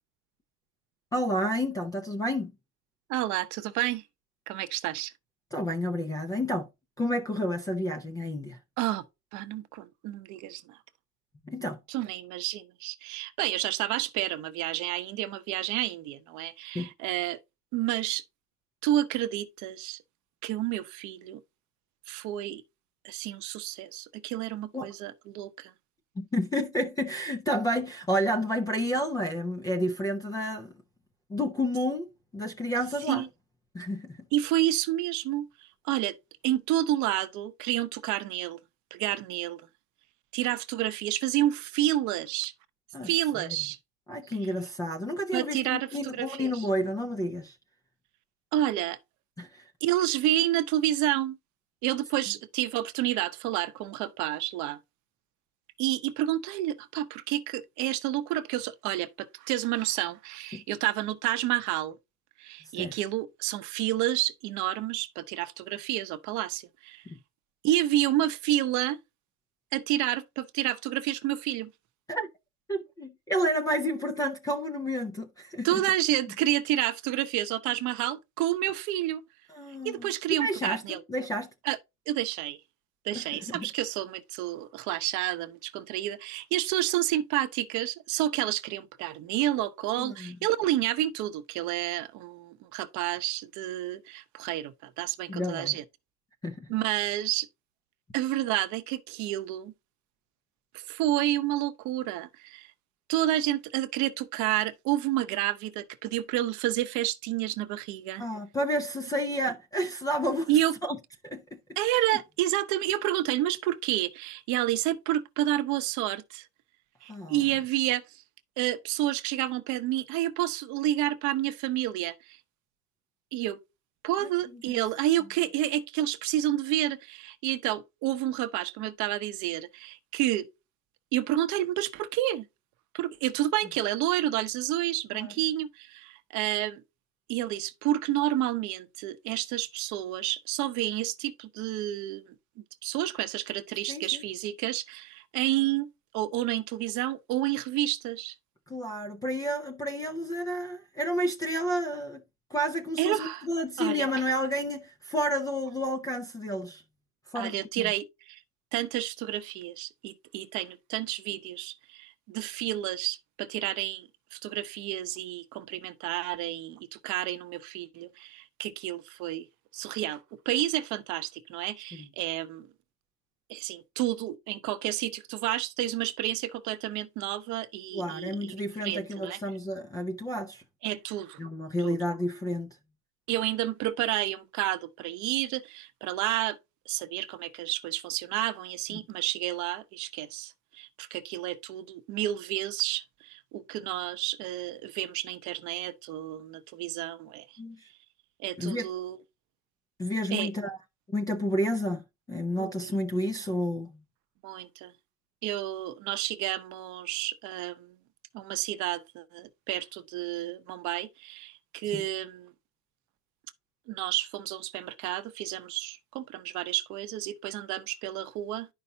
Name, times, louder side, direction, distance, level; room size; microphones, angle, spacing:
voice 1, 1.1-2.5 5.5-6.7 7.0-8.6 11.5-11.8 16.7-16.9 24.7-24.9 26.2-30.7 31.3-32.1 32.3-33.2 33.7-34.2 42.9-43.1 43.4-43.5 44.1-47.6 49.4-49.7 60.5-60.6 62.7-62.9 67.1-67.2 72.1-72.3 72.7-75.8 79.5-80.1 80.4-80.8 81.1-81.5 83.1-83.7 90.0-90.4 95.3-95.7 96.4-96.7 108.2-110.5 110.8-111.0 111.2-111.4 117.1-117.4 124.2-124.3 135.1-135.3 143.9-144.2 148.7-152.2 152.5-156.8 157.3-157.9 171.9-172.1 177.9-180.6 181.4-182.8 197.6-197.9 198.6-198.9 200.0-200.8 201.1-202.0 202.3-203.9 211.9-212.0, equal, 10° left, 0.4 m, -30 dB
voice 2, 3.1-4.0 4.5-5.1 8.8-9.0 9.3-10.8 11.9-17.4 17.7-18.2 18.8-20.0 20.4-21.4 22.1-22.6 23.0-25.7 33.1-33.3 34.3-35.5 35.8-36.1 36.4-38.6 38.9-39.6 40.3-42.5 43.0-43.8 45.3-46.7 48.5-49.0 49.8-51.4 51.8-54.8 55.8-62.0 62.4-67.0 67.6-69.0 69.7-71.7 75.6-79.2 79.8-81.0 81.6-81.8 82.1-82.6 83.0-95.8 96.7-97.5 98.1-99.7 100.7-102.7 103.1-108.3 110.5-110.7 111.8-116.5 117.0-118.0 118.6-122.4 123.3-123.6 124.0-130.5 131.1-132.5 132.9-136.8 137.3-142.2 142.8-145.9 146.1-148.3 153.0-153.4 153.8-154.1 157.3-158.4 158.7-169.5 169.7-172.7 173.5-178.6 178.8-179.4 180.8-181.4 181.8-182.0 183.3-186.6 186.9-197.5 198.4-199.2 200.3-200.5 202.6-202.9 204.4-204.9 205.4-207.9 208.3-212.5 213.9-218.7, right 14 dB, 40° right, 0.8 m, -30 dB
10.5 x 5.5 x 2.7 m
supercardioid pair, 160°, 45 cm